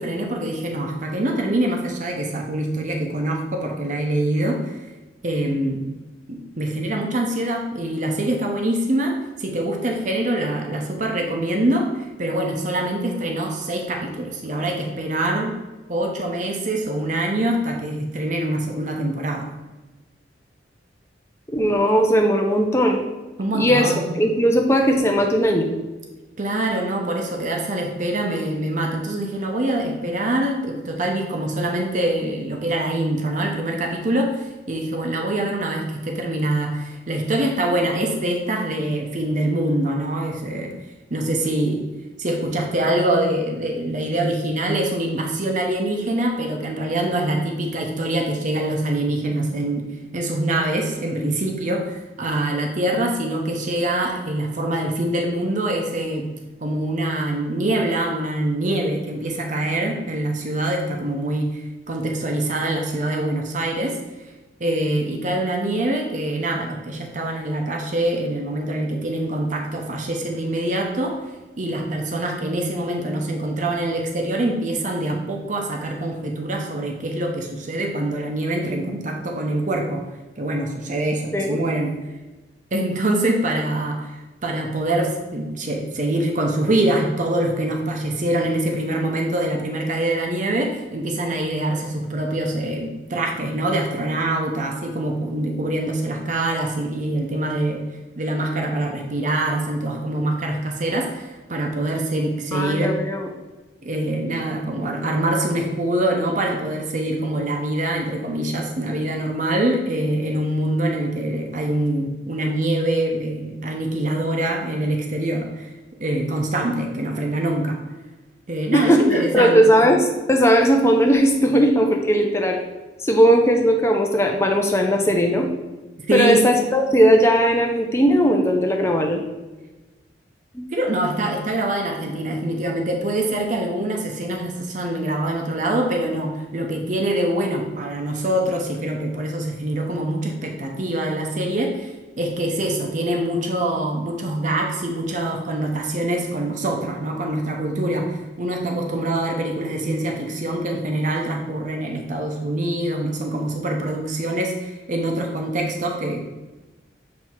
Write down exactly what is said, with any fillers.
frené porque dije, no, hasta que no termine, más allá de que es una historia que conozco porque la he leído, eh, me genera mucha ansiedad y la serie está buenísima. Si te gusta el género, la, la súper recomiendo, pero bueno, solamente estrenó seis capítulos y ahora hay que esperar ocho meses o un año hasta que estrenen una segunda temporada. No, se demora un montón. Un Y eso, montón. incluso puede que sea más de un año. Claro, no, por eso quedarse a la espera me, me mata. Entonces dije, no voy a esperar. Total, vi como solamente lo que era la intro, ¿no? El primer capítulo. Y dije, bueno, la voy a ver una vez que esté terminada. La historia está buena, es de estas de fin del mundo, ¿no? Es, eh, no sé si, si escuchaste algo de, de la idea original, es una invasión alienígena, pero que en realidad no es la típica historia que llegan los alienígenas en, en sus naves, en principio, a la Tierra, sino que llega en la forma del fin del mundo, es eh, como una niebla, una nieve que empieza a caer en la ciudad, está como muy contextualizada en la ciudad de Buenos Aires, eh, y cae una nieve que nada, los que ya estaban en la calle en el momento en el que tienen contacto fallecen de inmediato, y las personas que en ese momento no se encontraban en el exterior empiezan de a poco a sacar conjeturas sobre qué es lo que sucede cuando la nieve entra en contacto con el cuerpo, que bueno, sucede eso, que se mueren. Entonces, para, para poder seguir con sus vidas, todos los que no fallecieron en ese primer momento de la primera caída de la nieve, empiezan a idearse sus propios eh, trajes, ¿no? De astronautas, así como cubriéndose las caras y, y el tema de, de la máscara para respirar, hacen todas como máscaras caseras para poder ser, seguir, eh, nada, como armarse un escudo, ¿no? Para poder seguir como la vida, entre comillas, una vida normal eh, en un mundo en el que hay un, una nieve eh, aniquiladora en el exterior, eh, constante, que no frena nunca. Eh, no, es interesante. Pero te sabes, te sabes a fondo la historia, porque literal, supongo que es lo que va a mostrar, van a mostrar en la serie, ¿no? Sí. ¿Pero esta es producida ya en Argentina o en dónde la grabaron? Creo no, está, está grabada en Argentina, definitivamente. Puede ser que algunas escenas las hayan grabado en otro lado, pero no. Lo que tiene de bueno para nosotros, y creo que por eso se generó como mucha expectativa de la serie, es que es eso, tiene mucho, muchos gags y muchas connotaciones con nosotros, ¿no? Con nuestra cultura. Uno está acostumbrado a ver películas de ciencia ficción que en general transcurren en Estados Unidos, no son como superproducciones en otros contextos que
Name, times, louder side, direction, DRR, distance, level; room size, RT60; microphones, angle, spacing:
voice 1, 0.0-4.7 5.2-5.8 6.3-15.6 15.9-19.5 23.4-24.1 26.4-40.7 41.1-41.8 42.2-49.8 50.1-56.3 56.6-64.0 64.6-71.2 71.6-80.0 80.4-81.9 82.7-97.8 98.2-102.9 103.8-115.7 116.0-117.8 118.5-119.8 126.1-126.4 130.7-156.2, right 1 dB, 45° right, 2 dB, 0.8 m, -24 dB
voice 2, 21.5-23.0 23.5-25.7 81.3-81.6 102.5-103.3 118.7-122.6 123.0-125.5 126.1-129.2 130.5-130.7, equal, 15° left, 2 dB, 0.8 m, -18 dB
7.4 x 3.5 x 4.5 m, 1.2 s
head